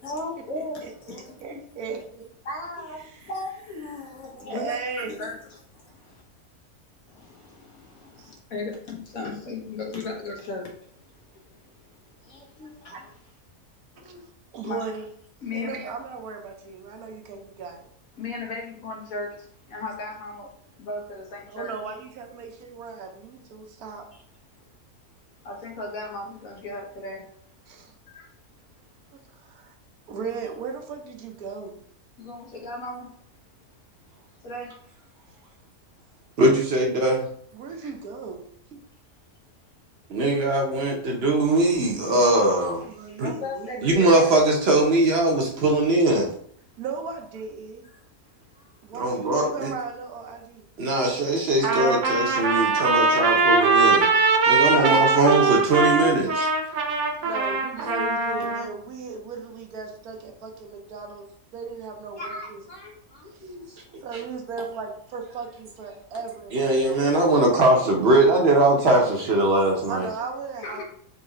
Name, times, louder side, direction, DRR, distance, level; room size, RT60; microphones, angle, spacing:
voice 1, 0.0-1.6 2.4-6.1 7.1-10.7 11.3-11.7 12.2-12.7 14.0-14.2 14.6-14.8 15.4-15.9 18.1-20.5 20.8-21.8 25.4-27.2 28.1-28.3 30.2-30.3 32.2-33.1 34.4-34.7 43.1-44.3 47.9-48.0 48.5-48.8 56.9-57.5 57.8-58.1 62.2-63.7 69.1-69.2 69.5-69.7 70.6-70.8, left 2 dB, 70° left, 0 dB, 1.5 m, -36 dB
voice 2, 0.6-0.9 1.4-2.3 2.8-3.3 4.0-4.1 4.5-5.2 8.2-8.3 14.0-14.1 14.5-15.0 15.5-17.8 21.5-24.1 27.7-27.9 29.1-29.7 30.1-31.8 37.5-38.5 42.8-44.0 46.8-47.8 48.8-50.6 52.9-53.3 54.7-55.1 57.2-61.2 61.5-62.6 64.0-67.1 69.9-70.8, right 5 dB, 85° right, 3 dB, 1.3 m, -36 dB
voice 3, 36.4-37.3 40.1-42.8 43.2-43.3 43.8-46.3 48.9-49.7 50.8-54.1 54.5-56.5 66.5-70.1, right 2 dB, 50° right, 1 dB, 0.9 m, -21 dB
Trumpet, 51.6-58.6, right 4 dB, 70° right, 1.2 m, -21 dB
4.1 x 3.2 x 3.7 m, 0.63 s
omnidirectional pair, 1.5 m